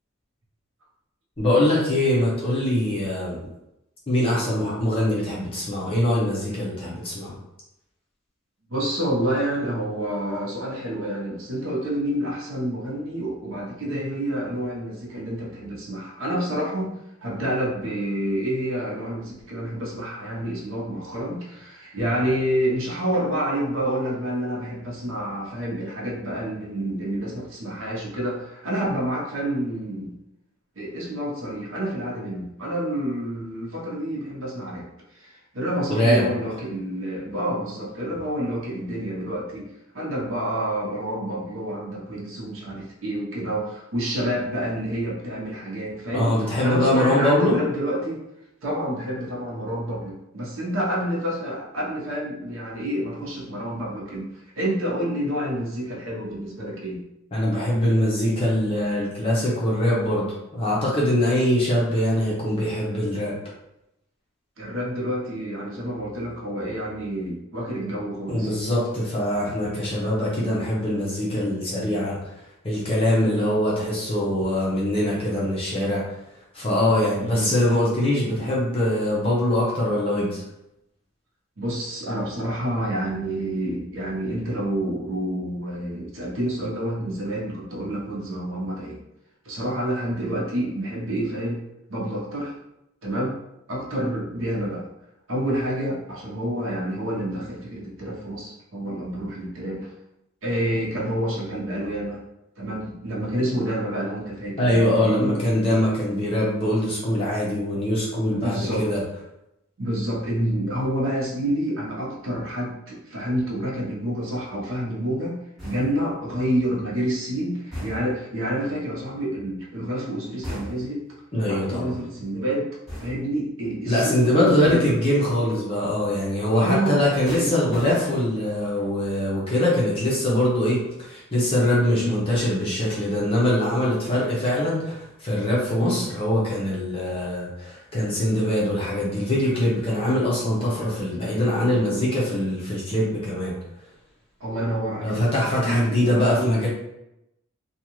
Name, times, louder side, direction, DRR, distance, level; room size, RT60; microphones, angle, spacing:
voice 1, 1.4-3.4 4.1-7.4 22.0-22.2 35.9-36.3 46.1-47.6 57.3-60.3 60.5-63.4 68.3-72.4 72.6-76.0 76.5-80.4 104.6-109.0 121.3-121.9 123.9-143.5 145.0-146.7, left 1 dB, 30° left, -5 dB, 0.7 m, -23 dB
voice 2, 8.7-16.9 17.2-30.1 30.8-34.9 35.1-39.7 39.9-46.3 46.6-48.2 48.6-57.0 64.6-68.6 73.2-73.6 77.2-77.5 81.6-89.0 89.4-91.6 91.9-92.5 93.0-93.3 93.7-94.8 95.3-99.9 100.4-102.2 102.6-105.3 108.2-108.9 109.8-121.0 121.4-122.7 123.0-124.9 126.5-127.7 132.0-132.2 135.8-136.0 141.1-142.0 144.4-146.5, right 1 dB, 70° right, -3 dB, 0.8 m, -28 dB
sound 1, 115.6-116.2 117.7-118.3 120.4-121.0 122.9-123.4 124.6-125.1 127.2-128.4 128.7-129.1, equal, ahead, 1.2 m, -38 dB
2.7 x 2.3 x 3.0 m, 0.85 s
head